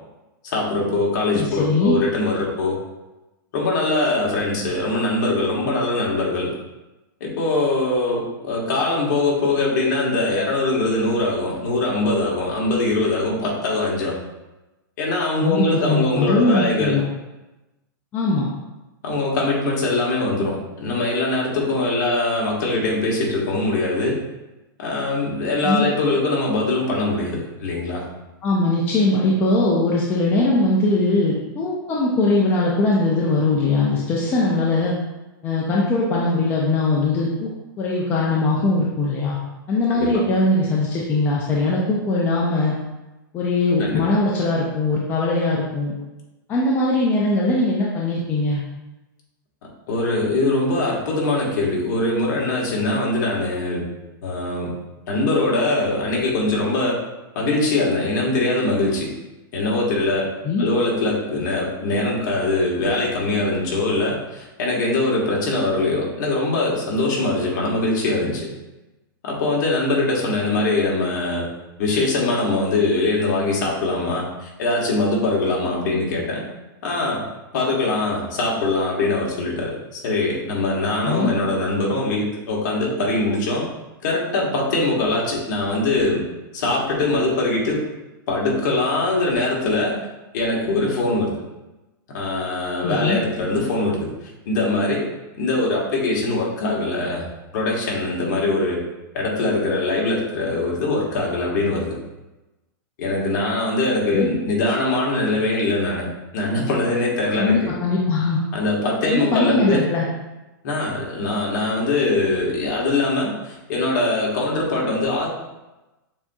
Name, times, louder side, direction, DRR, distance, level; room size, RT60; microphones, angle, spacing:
voice 1, 0.4-2.8 3.5-6.5 7.2-14.1 15.0-17.0 19.0-24.2 24.8-28.0 39.9-40.2 43.8-44.0 49.9-53.8 54.2-54.7 55.1-57.0 57.3-59.1 59.5-60.3 60.6-68.5 69.2-71.5 71.8-76.4 76.8-77.2 77.5-83.6 84.0-86.2 86.5-87.9 88.3-90.0 90.3-91.4 92.1-94.1 94.4-95.1 95.3-97.2 97.5-98.8 99.1-101.9 103.0-106.1 106.3-107.7 108.5-109.9 110.6-115.3, left 2 dB, 55° left, -3 dB, 1.4 m, -22 dB
voice 2, 1.3-2.0 15.4-17.0 18.1-18.5 25.6-25.9 28.4-34.9 35.4-37.5 37.8-39.4 39.7-42.7 43.3-45.9 46.5-48.6 60.4-60.6 81.1-81.3 92.8-93.2 104.1-104.3 107.4-108.4 109.1-110.1, left 2 dB, 15° left, -4 dB, 0.5 m, -20 dB
7.0 x 2.7 x 2.3 m, 1.0 s
supercardioid pair, 160°, 12 cm